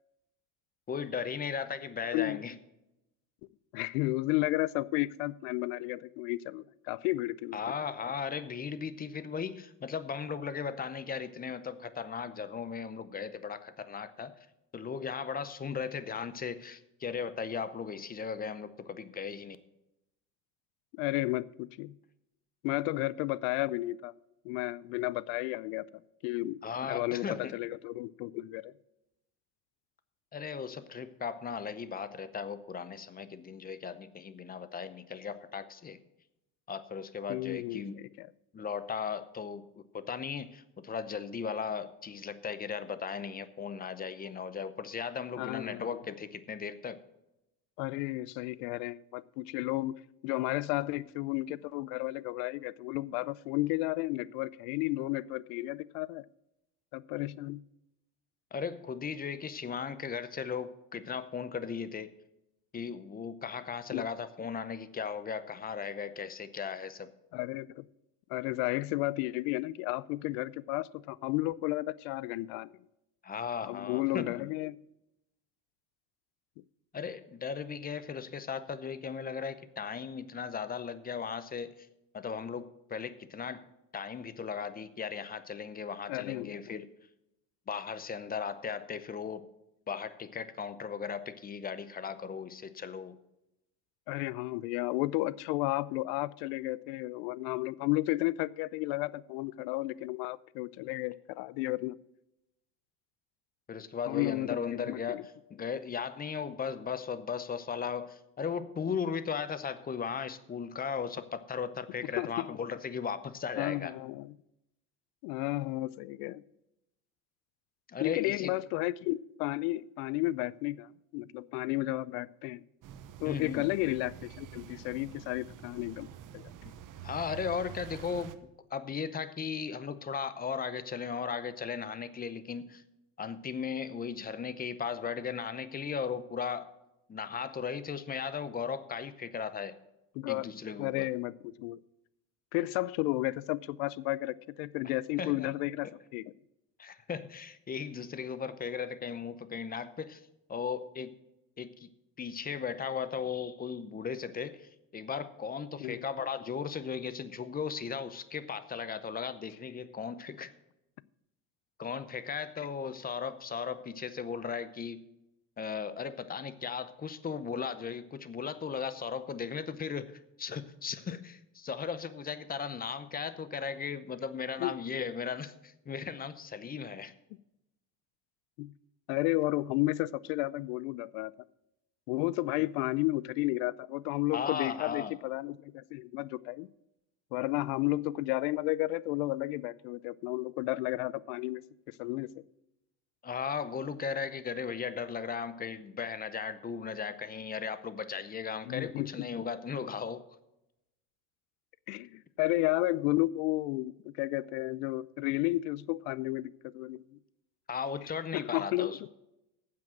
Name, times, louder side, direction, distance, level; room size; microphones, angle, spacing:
voice 1, 0.9-2.6 7.5-14.3 14.7-19.6 26.6-27.5 30.3-36.0 36.7-38.0 38.5-39.6 39.9-47.0 58.5-62.1 62.7-67.1 73.2-74.5 76.9-81.7 82.1-83.7 83.9-86.9 87.7-89.5 89.9-93.2 103.7-114.0 117.9-118.5 123.2-123.7 127.0-128.3 128.7-132.8 133.2-136.7 137.1-139.7 140.3-141.1 145.2-145.5 146.8-150.2 150.5-151.2 151.6-151.9 152.2-160.5 161.8-165.0 165.6-177.1 184.3-185.1 193.2-200.2 207.7-209.1, left 6 dB, 20° left, 0.6 m, -37 dB
voice 2, 3.7-7.6 20.9-21.9 22.6-24.1 24.4-25.9 26.2-26.6 26.9-28.7 37.3-38.3 45.4-45.9 47.8-49.9 50.2-56.2 56.9-57.6 63.9-64.1 67.3-67.8 68.3-72.7 73.7-74.8 86.1-86.6 94.1-102.0 104.1-105.2 112.2-112.6 113.6-114.3 115.2-116.4 118.0-122.6 123.2-126.1 126.3-126.5 140.2-140.5 140.8-141.8 142.5-146.3 155.8-156.0 174.6-174.7 178.6-178.7 179.1-181.3 182.1-186.7 187.3-191.6 191.9-192.3 198.7-199.3 201.9-207.0 208.3-209.0, left 19 dB, 70° left, 0.6 m, -32 dB
sound 1, 122.8-128.4, right 10 dB, 45° right, 0.9 m, -47 dB
9.6 x 7.6 x 7.4 m
supercardioid pair, 115°, 44 cm